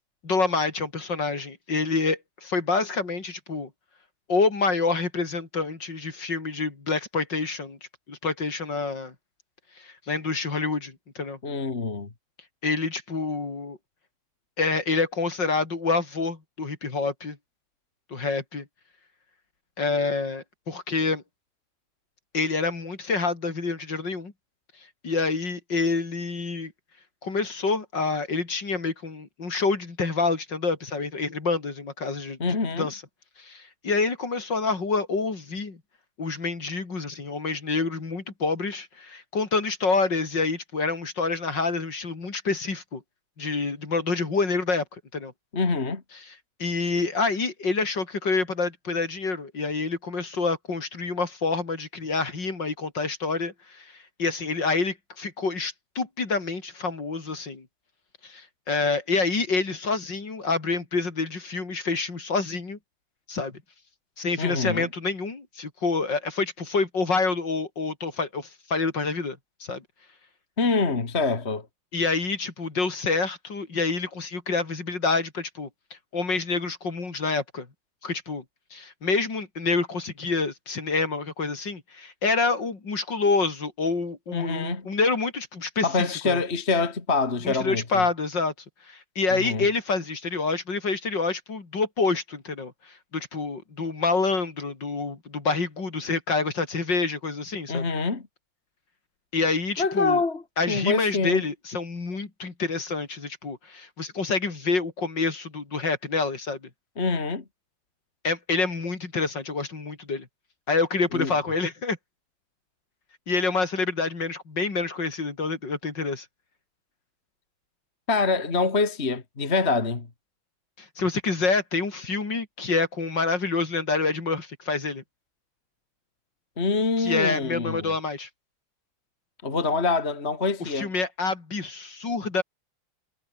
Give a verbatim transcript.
Dolomite é um personagem. Ele foi basicamente, tipo, o maior representante de filme de blaxploitation, tipo, exploitation na, na indústria de Hollywood, entendeu? Hum. Ele, tipo, é, ele é considerado o avô do hip hop, do rap, é, porque ele era muito ferrado da vida e não tinha dinheiro nenhum. E aí ele começou a... Ele tinha meio que um, um show de intervalo de stand-up, sabe? Entre, entre bandas em uma casa de, de uhum. dança. E aí ele começou a, na rua, ouvir os mendigos, assim, homens negros muito pobres, contando histórias. E aí, tipo, eram histórias narradas em um estilo muito específico de, de morador de rua negro da época, entendeu? Uhum. E aí ele achou que ele ia poder, poder dar dinheiro. E aí ele começou a construir uma forma de criar rima e contar história. E assim, ele, aí ele ficou estupidamente famoso, assim. É, e aí ele sozinho abriu a empresa dele de filmes, fez filmes sozinho, sabe? Sem financiamento uhum. nenhum. Ficou. É, foi tipo, foi ou vai ou, ou tô falido para a vida, sabe? Hum, certo. E aí, tipo, deu certo, e aí ele conseguiu criar visibilidade pra, tipo, homens negros comuns na época. Porque, tipo, mesmo negro que conseguia cinema, qualquer coisa assim, era o musculoso, ou o, uhum. um negro muito, tipo, específico. Estereotipado, geralmente. Estereotipado, exato. E aí uhum. ele fazia estereótipo, ele fazia estereótipo do oposto, entendeu? Do, tipo, do malandro, do, do barrigudo, o cara gostava de cerveja, coisas assim, sabe? Uhum. E aí, tipo, Legal. as Sim, rimas dele são muito interessantes. E, tipo, você consegue ver o começo do, do rap nelas, sabe? Uhum. É, ele é muito interessante, eu gosto muito dele. Aí eu queria poder uhum. falar com ele. E ele é uma celebridade menos, bem menos conhecida, então eu, eu tenho interesse. Cara, não conhecia, de verdade. Se você quiser, tem um filme que é com o maravilhoso lendário Ed Murphy, que faz ele. Hum. Que é Meu Nome é Dolomite. Eu vou dar uma olhada, não conhecia. O filme é absurda.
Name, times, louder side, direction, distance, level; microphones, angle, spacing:
voice 1, 0.2-3.7 4.3-7.8 8.1-9.1 9.8-11.4 12.6-13.8 14.6-17.4 18.1-18.7 19.8-21.2 22.3-24.3 25.0-26.7 27.2-32.4 32.8-33.0 33.4-35.8 36.2-43.0 43.4-45.3 46.2-46.3 46.6-53.9 54.2-57.7 58.2-62.8 63.3-63.6 64.2-69.8 71.9-75.7 76.1-77.7 78.0-78.4 78.7-85.9 86.2-86.4 87.4-88.5 88.9-97.9 99.3-100.2 100.6-106.7 108.2-110.3 110.7-112.0 113.3-116.3 120.8-125.0 127.0-128.3 130.6-132.4, left 4 dB, 55° left, 4.2 m, -27 dB
voice 2, 11.4-12.1 32.4-32.9 45.5-46.0 64.4-64.9 70.6-71.7 84.3-84.9 85.8-88.0 89.3-89.7 97.7-98.3 99.8-101.4 107.0-107.4 111.1-111.3 118.1-120.1 126.6-127.9 129.4-130.9, left 4 dB, 30° left, 2.4 m, -25 dB
omnidirectional pair, 2.4 m